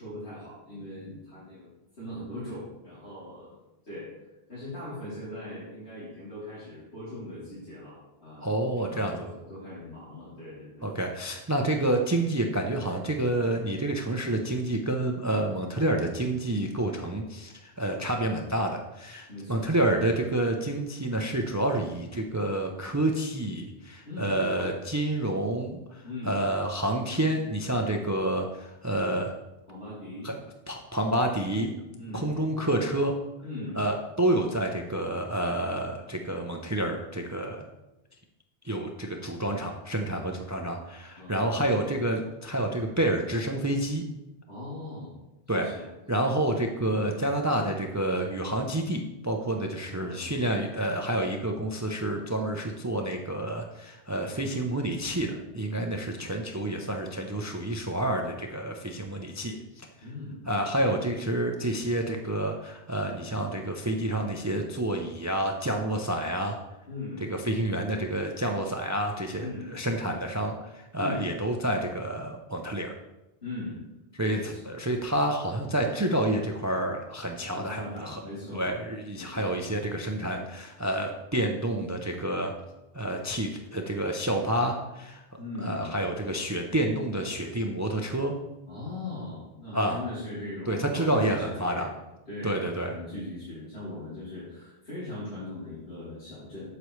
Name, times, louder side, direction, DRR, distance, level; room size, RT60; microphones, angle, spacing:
voice 1, 0.0-1.7 2.0-3.6 3.8-4.1 4.5-10.9 19.3-19.7 24.1-24.4 26.0-26.4 29.7-30.3 32.0-32.4 33.4-33.8 41.2-41.6 44.5-45.1 45.5-45.8 49.9-50.4 60.0-60.5 66.9-67.3 69.4-69.8 71.0-71.2 73.4-73.8 74.2-74.6 77.5-78.7 79.2-79.5 85.4-85.9 88.7-91.9 92.3-96.8, left 1 dB, 85° left, -12 dB, 3.7 m, -39 dB
voice 2, 8.4-9.3 10.8-29.3 30.2-30.3 30.7-31.7 32.1-33.1 33.8-37.7 38.6-44.0 45.5-59.9 60.5-66.6 67.3-72.9 74.1-78.2 78.5-82.5 82.9-85.2 85.6-88.4 89.7-90.0 90.7-91.9 92.4-93.0, right 1 dB, 20° right, 3 dB, 0.5 m, -29 dB
8.1 x 7.8 x 3.2 m, 0.97 s
omnidirectional pair, 1.0 m